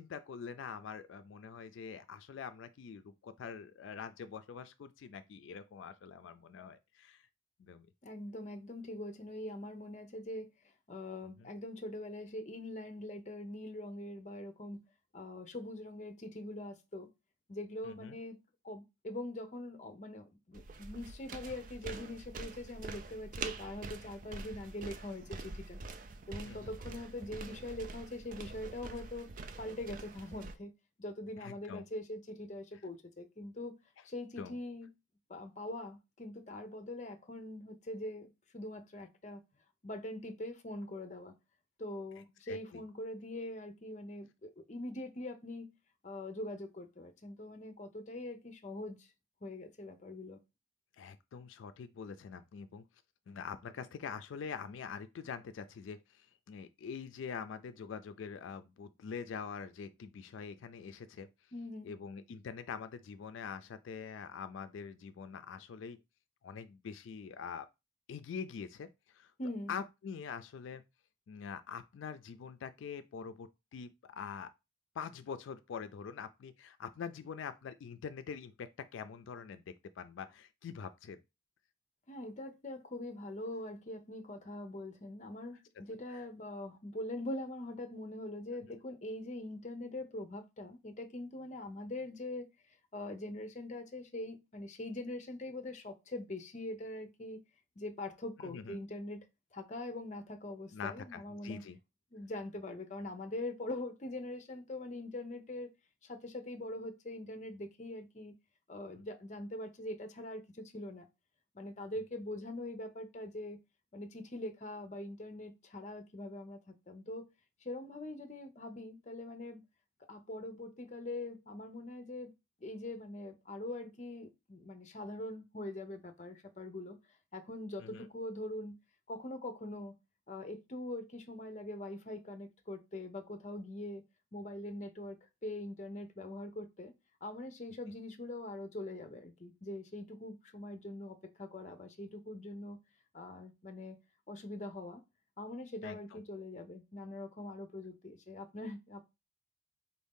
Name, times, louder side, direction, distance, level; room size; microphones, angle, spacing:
voice 1, 0.0-7.3 7.6-7.9 11.4-11.5 17.8-18.2 26.4-26.7 31.4-31.8 34.0-34.1 34.4-34.5 42.4-42.8 51.0-52.8 53.3-61.3 61.8-66.0 66.4-67.7 68.1-69.3 69.7-70.8 71.3-74.5 75.0-81.2 86.1-86.2 98.4-98.8 100.7-101.8 109.0-109.1 127.8-128.1 145.8-146.2, left 6 dB, 80° left, 0.3 m, -45 dB
voice 2, 8.0-10.5 10.9-14.8 15.1-17.1 17.5-18.4 18.6-25.8 26.3-29.3 29.6-30.7 31.0-33.7 34.0-34.9 35.3-39.4 39.8-41.3 41.8-45.7 46.0-49.1 49.4-50.4 61.5-61.9 69.4-69.7 82.1-92.5 92.9-97.4 97.8-99.2 99.5-101.6 102.1-105.7 106.0-108.3 108.7-111.1 111.5-113.6 113.9-117.3 117.6-119.6 120.1-122.3 122.6-127.0 127.3-128.8 129.1-129.9 130.3-134.0 134.3-136.9 137.2-142.8 143.1-144.0 144.3-145.0 145.4-149.1, left 1 dB, 35° left, 0.6 m, -43 dB
sound 1, 20.5-30.5, right 3 dB, 45° right, 0.4 m, -45 dB
4.3 x 2.6 x 3.6 m
head